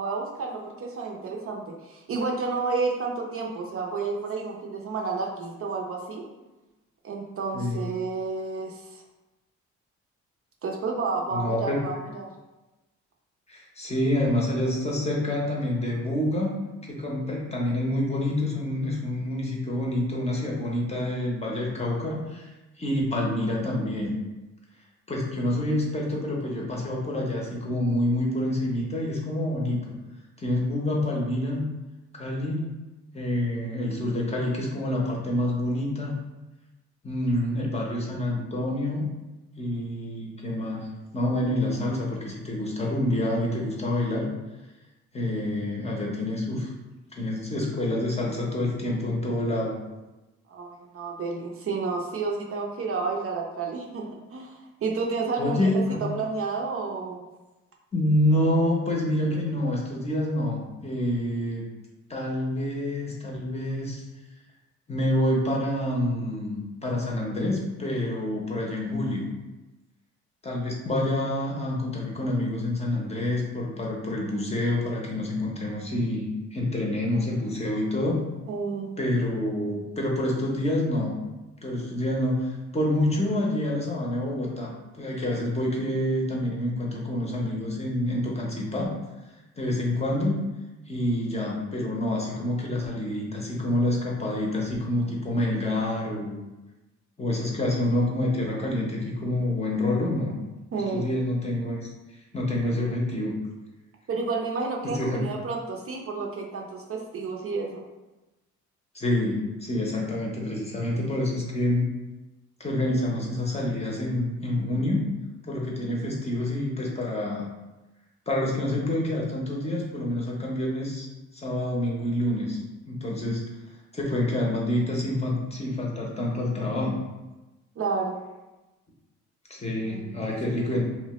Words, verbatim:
Voy a buscarlo porque suena interesante. Igual yo no voy a ir tanto tiempo, o sea, voy a ir por ahí un fin de semana larguito o algo así. Mm, Entonces, entonces pues voy a, voy a no, mirar, voy a pero mirar. sí, además allá está cerca también de Buga, que com- pe- también es muy bonito, es un, es un municipio bonito, una ciudad bonita del Valle del Cauca, y Palmira también. Pues yo no soy experto, pero pues yo he paseado por allá así como muy, muy por encimita y es como bonito. Tienes Buga, Palmira, Cali, eh, el sur de Cali, que es como la parte más bonita, mm, el barrio San Antonio y qué más. No, bueno, y la salsa, porque si te gusta rumbear y te gusta bailar, eh, allá tienes, uf, tienes escuelas de salsa todo el tiempo en todo lado. Ay, no, Deli. Sí, no, sí o sí tengo que ir a bailar a Cali. ¿Y tú tienes algún Oye, viajecito planeado o...? no, pues mira que no, estos días no. Eh, tal vez, tal vez me voy para, mm, para San Andrés, pero por allá en julio. Tal vez vaya a encontrarme con amigos en San Andrés por, para- por el buceo, para que nos encontremos y entrenemos el buceo y todo, Sí. pero, pero por estos días no, por estos días no. Por mucho allí a la sabana de Bogotá, eh, que a veces voy que también me encuentro con unos amigos en, en Tocancipá de vez en cuando y ya, pero no, así como que la salidita, así como la escapadita, así como tipo Melgar o, o esas que hace uno como de tierra caliente aquí como buen rolo, no, estos Sí. días no tengo, es- no tengo ese objetivo. Pero igual me imagino que en Usted, julio de pronto sí, por lo que hay tantos festivos y eso. sí, sí, exactamente, precisamente por eso es que, que organizamos esas salidas en, en junio, por lo que tiene festivos y pues para, para los que no se puede quedar tantos días, por lo menos sacan viernes, sábado, domingo y lunes. Entonces se pueden quedar más días sin, fa- sin faltar tanto al trabajo. Claro. Sí, ay, qué rico.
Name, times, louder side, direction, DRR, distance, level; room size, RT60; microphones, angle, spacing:
voice 1, 0.0-6.2 7.0-9.0 10.6-12.3 50.5-54.1 54.3-55.8 56.1-57.3 78.5-78.9 100.7-101.1 104.1-107.8 127.8-128.2 129.9-130.4 130.7-130.8, right 4 dB, 50° right, 0 dB, 0.5 m, -31 dB
voice 2, 7.5-7.8 11.3-11.8 13.5-16.5 16.9-22.5 22.8-24.2 25.1-29.9 30.4-31.7 32.2-32.7 33.1-36.1 37.0-39.1 39.6-44.3 45.1-46.7 47.1-49.8 55.4-56.1 57.9-61.6 62.1-64.0 64.9-69.3 70.4-78.2 79.0-81.1 81.6-88.9 89.6-90.4 90.9-96.4 97.2-100.3 100.9-101.8 102.3-103.4 104.8-105.2 108.9-111.9 112.6-115.0 115.5-117.5 118.3-121.1 121.3-122.6 122.9-123.4 123.9-127.0 129.5-130.8, left 1 dB, 20° left, -2 dB, 0.7 m, -27 dB
3.0 x 2.1 x 2.9 m, 1.1 s
cardioid pair, 90°, 30 cm